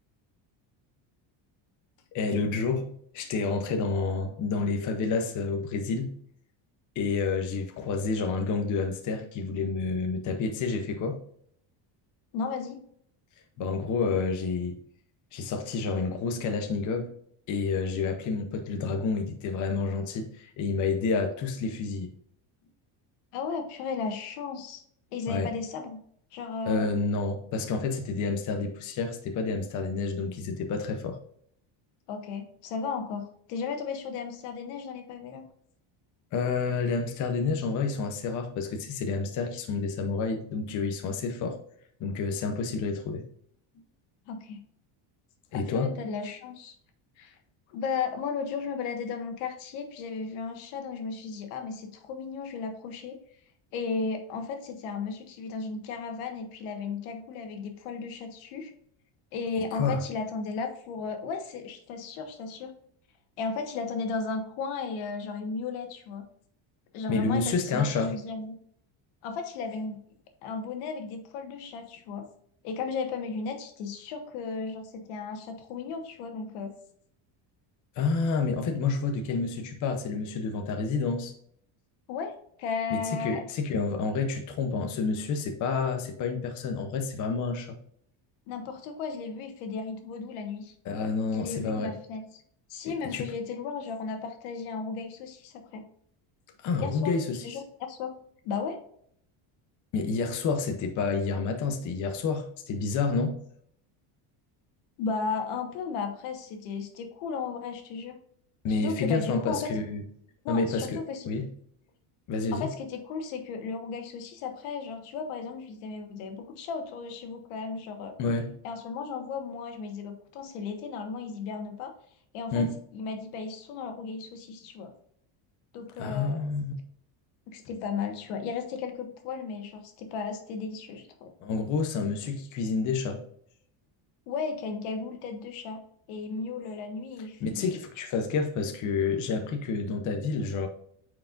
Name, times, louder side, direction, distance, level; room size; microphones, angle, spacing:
voice 1, 2.1-6.1 7.0-11.2 13.6-14.8 15.3-17.1 17.5-22.1 25.3-25.5 26.6-31.2 36.3-41.6 42.0-43.2 45.5-45.9 59.7-60.0 67.1-68.1 78.0-81.3 82.9-87.8 90.9-91.9 92.8-93.2 96.6-97.4 99.9-103.4 108.6-110.0 110.5-111.0 111.2-111.5 112.3-112.7 118.2-118.5 122.5-122.7 126.0-126.7 131.4-133.2 137.4-140.7, left 4 dB, 40° left, 0.8 m, -29 dB
voice 2, 12.3-12.9 23.3-24.8 25.1-26.0 26.3-26.9 32.1-35.5 44.3-44.6 45.5-46.7 47.2-47.4 47.7-53.2 53.7-58.7 59.3-62.7 63.4-66.2 66.9-68.5 69.2-70.0 70.4-72.3 72.6-76.7 82.1-83.4 88.5-90.7 91.3-92.2 92.7-95.8 96.8-97.1 97.4-98.1 98.4-98.8 105.0-108.2 108.7-109.7 110.4-111.3 112.5-118.2 118.6-121.9 122.3-124.9 125.7-126.5 127.5-131.3 134.3-135.8 136.1-137.8, left 5 dB, 90° left, 1.6 m, -35 dB
9.1 x 4.8 x 2.5 m
cardioid pair, 175°, 49 cm